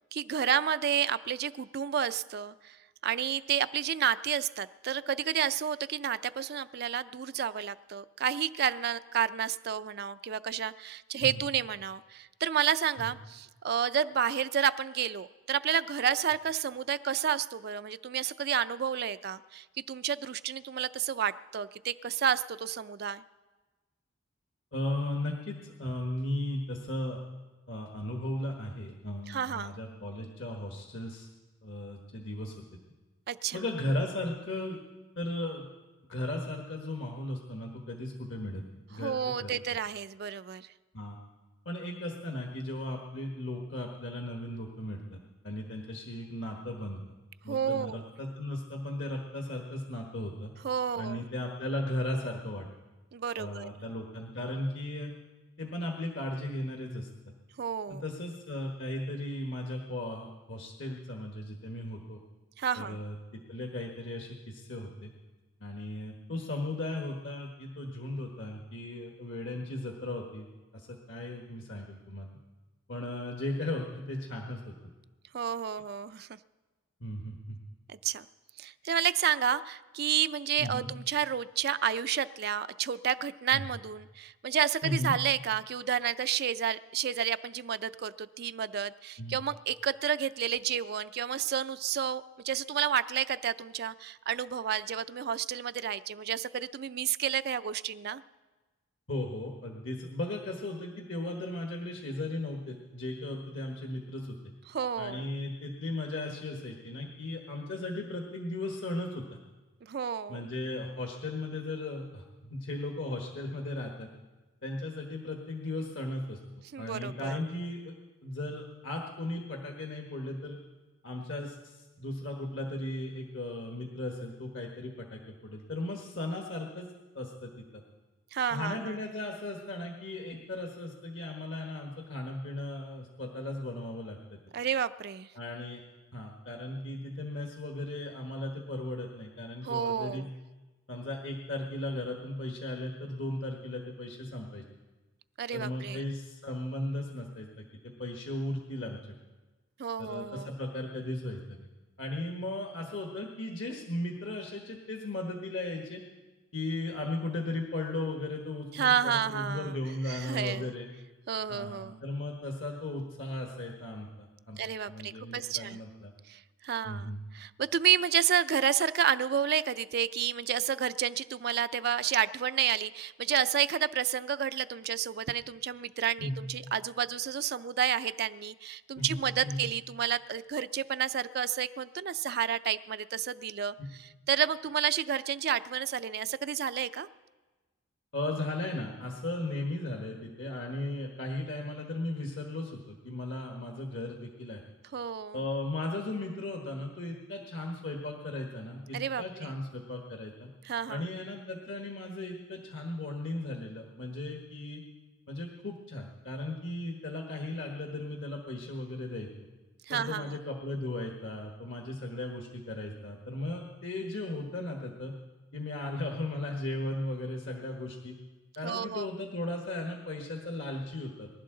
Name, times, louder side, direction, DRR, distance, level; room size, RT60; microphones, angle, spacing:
voice 1, 0.1-2.8 3.0-23.2 29.3-29.7 33.3-33.6 39.0-40.7 47.5-48.1 50.6-51.2 53.1-53.7 57.6-58.0 62.6-63.0 75.3-76.4 77.9-78.3 78.6-98.2 104.7-105.2 109.8-110.5 116.7-117.4 128.3-129.0 134.5-135.3 139.6-140.3 145.4-146.0 149.8-150.5 158.7-159.8 160.1-160.7 161.3-162.0 164.6-165.8 166.3-167.1 167.3-183.7 184.3-187.1 194.9-195.4 198.9-199.5 200.6-201.0 209.9-210.3 218.6-219.1, right 9 dB, 55° right, 16 dB, 0.4 m, -30 dB
voice 2, 24.7-27.2 27.7-31.3 31.6-32.5 33.5-34.8 35.2-35.7 36.1-39.5 40.9-41.2 41.6-45.2 45.4-47.0 47.4-50.5 51.0-52.7 53.4-55.1 55.6-57.1 57.9-62.2 62.8-65.1 65.6-70.5 70.7-72.3 72.9-74.7 77.0-77.6 80.6-80.9 83.5-83.6 84.8-85.1 89.2-89.4 99.1-104.4 105.0-109.4 110.3-114.1 114.6-116.4 116.8-117.9 118.2-120.6 121.0-126.9 127.1-127.8 128.5-134.4 135.3-135.8 136.1-140.2 140.9-144.6 145.5-147.6 148.0-149.0 150.0-151.7 152.0-156.0 156.5-160.9 161.5-164.6 164.9-166.1 166.8-167.2 176.2-176.4 179.0-179.6 188.1-194.6 195.3-200.5 200.9-204.8 205.3-209.3 209.9-215.1 215.5-218.2 218.6-221.3, left 1 dB, 65° left, 1 dB, 1.4 m, -36 dB
23.5 x 12.0 x 3.8 m, 1.2 s
head